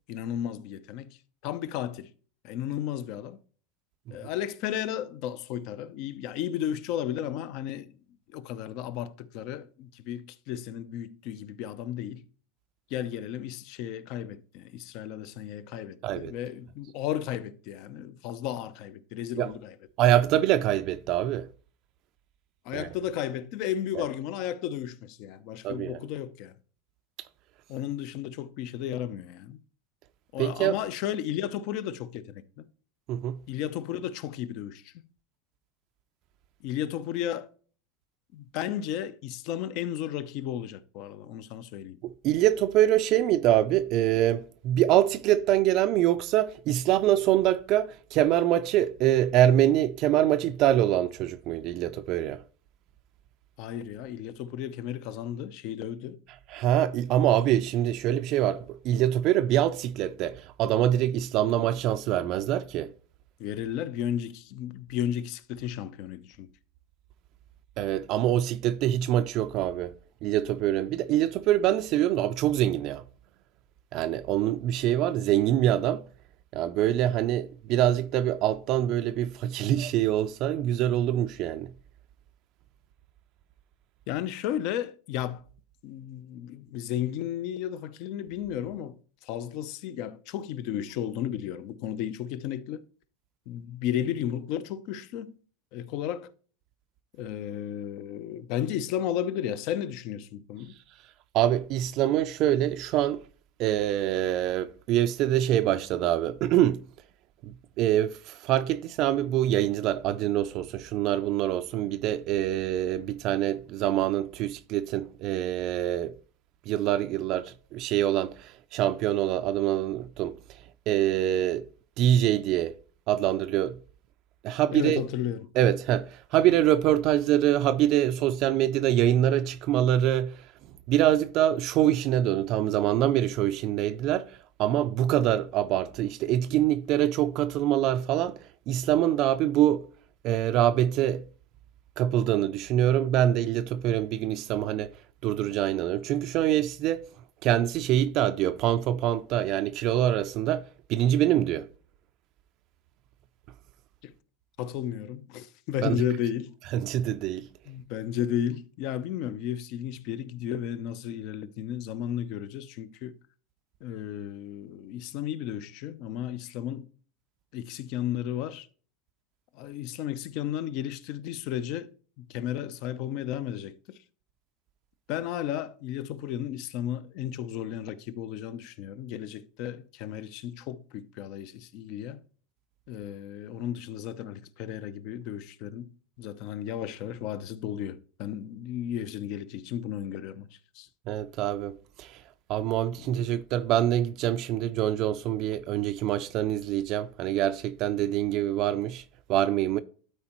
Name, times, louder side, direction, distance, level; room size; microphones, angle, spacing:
voice 1, 0.1-1.2 1.4-2.1 2.4-3.4 4.1-7.9 8.3-12.3 12.9-19.8 22.6-26.5 27.7-29.6 30.3-32.7 33.5-35.0 36.6-37.5 38.3-42.0 53.6-56.2 63.4-66.5 84.1-85.4 85.8-92.8 93.5-95.3 95.7-96.3 97.2-100.7 124.7-125.5 154.0-154.1 154.6-156.5 157.7-163.2 163.8-166.9 167.5-168.7 169.5-174.0 175.1-182.2 182.9-185.9 186.2-190.5 190.7-190.9 192.9-193.1, left 10 dB, 55° left, 0.6 m, -34 dB
voice 2, 20.0-21.5 22.7-22.9 24.0-24.1 25.6-26.0 30.4-30.8 33.1-33.4 42.0-52.4 56.5-62.9 67.8-69.9 70.2-73.0 73.9-76.0 76.5-81.7 101.3-103.2 103.6-106.8 107.4-116.1 116.7-120.3 120.9-121.7 122.0-122.7 123.1-123.8 124.4-125.0 125.6-130.4 130.9-134.3 134.6-138.4 138.7-139.8 140.2-141.2 142.0-144.9 145.2-147.0 147.4-150.6 150.9-151.7 155.8-156.0 156.7-157.5 191.1-192.2 192.5-199.0 199.3-199.8, right 12 dB, 50° right, 0.4 m, -25 dB
12.5 x 4.4 x 3.0 m
supercardioid pair, 140°, 0 cm